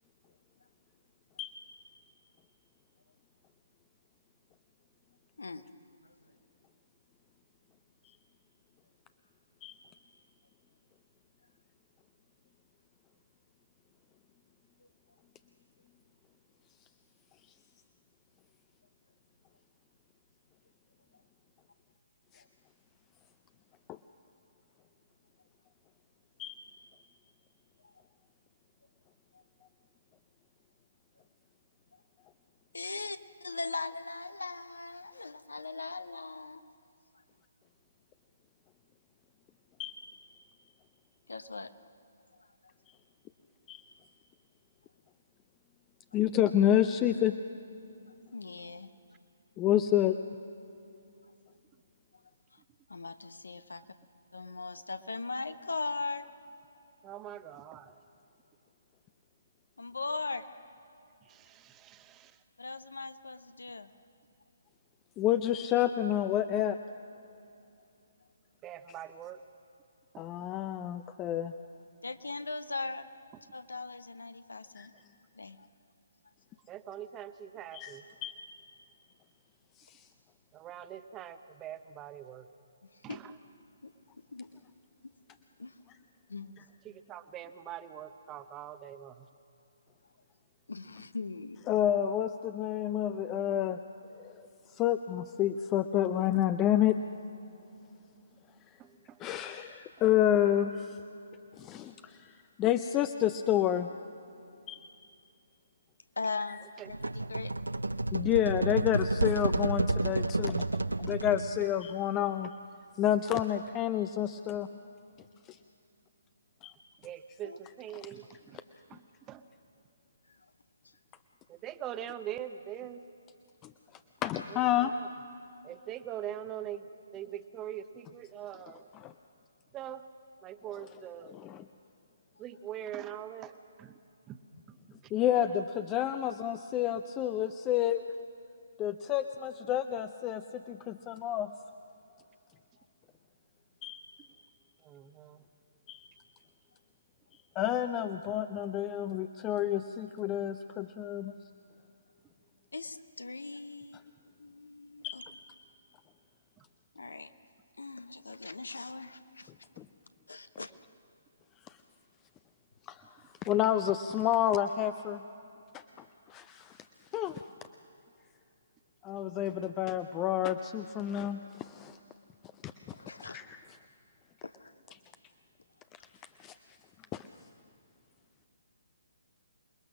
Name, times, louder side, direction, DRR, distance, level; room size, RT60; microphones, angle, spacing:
voice 1, 32.7-36.6 41.3-41.7 42.4-42.5 48.3-48.9 52.5-52.6 52.9-53.9 54.3-56.3 59.8-60.5 62.6-63.9 72.0-73.1 73.5-74.9 75.3-75.7 82.9-83.2 83.8-83.9 84.3-84.5 85.0-85.1 85.6-85.8 86.3-86.5 90.7-91.6 106.2-106.6 106.9-107.5 117.4-117.6 120.3-120.4 120.8-121.0 152.7-154.0 154.4-155.2 156.9-157.3 157.8-159.5 160.3-160.8 172.9-173.4 174.4-174.7, left 3 dB, 70° left, 11 dB, 1.0 m, -39 dB
voice 2, 46.1-47.3 49.6-50.2 65.2-66.8 70.2-71.5 74.8-74.9 77.7-77.9 78.2-78.4 79.8-80.0 91.7-93.8 94.2-94.4 94.7-97.0 99.2-101.0 101.5-102.3 102.6-103.9 104.7-104.8 108.1-110.7 111.0-112.5 113.0-114.7 115.5-115.6 116.6-116.7 123.6-123.7 124.2-124.9 129.0-129.1 131.4-131.6 135.1-138.0 138.8-141.5 143.8-144.0 145.9-146.1 147.6-151.3 155.0-155.2 159.8-159.9 161.7-161.8 162.9-163.0 163.4-165.2 165.7-165.8 166.3-166.8 167.1-167.4 169.0-172.0 172.6-172.9 173.2-173.5 176.4-176.6 177.1-177.3, left 11 dB, 20° left, 10 dB, 0.5 m, -29 dB
voice 3, 57.0-58.0 61.2-62.4 68.6-69.4 70.1-70.2 76.7-78.0 80.5-82.5 83.0-83.3 86.8-89.3 98.8-99.2 106.8-107.1 108.7-108.8 117.0-118.6 118.9-119.5 121.5-123.0 124.5-125.1 125.6-126.9 127.1-128.9 129.7-130.1 130.4-131.4 132.4-134.0 134.3-134.4 134.7-135.1 144.8-145.4 156.6-156.7, right 10 dB, 20° right, 11 dB, 0.8 m, -43 dB
Shaking Plastic Object, 106.9-111.7, right 2 dB, 80° right, 0.5 m, -31 dB
27.5 x 20.5 x 6.3 m, 2.7 s
figure-of-eight pair, 135°, 0 cm